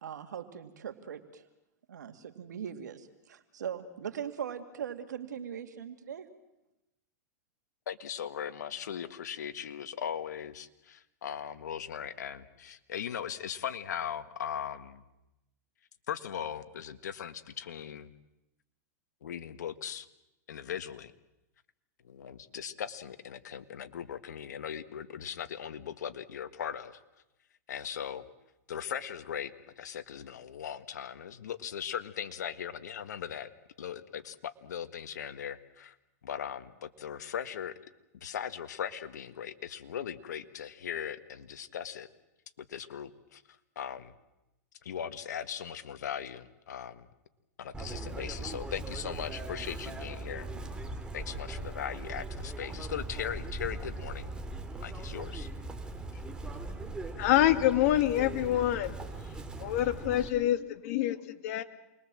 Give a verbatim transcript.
uh, how to interpret uh, certain behaviors. So looking forward to the continuation today. Thank you so very much. Truly appreciate you as always, um, Rosemary. And yeah, you know, it's it's funny how, um, first of all, there's a difference between reading books individually and discussing it in a in a group or community. I know you, this is not the only book club that you're a part of, and so the refresher is great. Like I said, because it's been a long time, and there's, so there's certain things that I hear like, yeah, I remember that, little, like little things here and there. But um, but the refresher, besides the refresher being great, it's really great to hear it and discuss it with this group. Um, you all just add so much more value um, on a consistent basis. So thank you so much. Appreciate you being here. Thanks so much for the value you add to the space. Let's go to Terry. Terry, good morning. The mic is yours. Hi, good morning, everyone. What a pleasure it is to be here today.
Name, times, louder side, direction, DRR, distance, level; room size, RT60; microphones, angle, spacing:
voice 1, 0.0-1.4 1.9-6.3, right 8 dB, 90° right, 8 dB, 2.4 m, -40 dB
voice 2, 7.9-15.0 16.1-18.1 19.2-20.1 20.5-21.1 22.0-27.0 27.7-28.3 28.7-29.5 29.8-33.5 33.8-36.0 36.2-37.7 38.2-42.1 42.6-43.4 43.8-44.1 44.8-47.1 47.6-50.5 51.1-54.3 54.8-55.5, left 9 dB, 85° left, 11 dB, 1.7 m, -39 dB
Chirp tweet, 47.7-60.3, right 2 dB, 10° right, 3.3 m, -40 dB
voice 3, 57.2-58.9 59.6-61.6, left 13 dB, 60° left, 9 dB, 2.1 m, -26 dB
28.0 x 22.0 x 7.7 m, 0.93 s
hypercardioid pair, 125°, 9 cm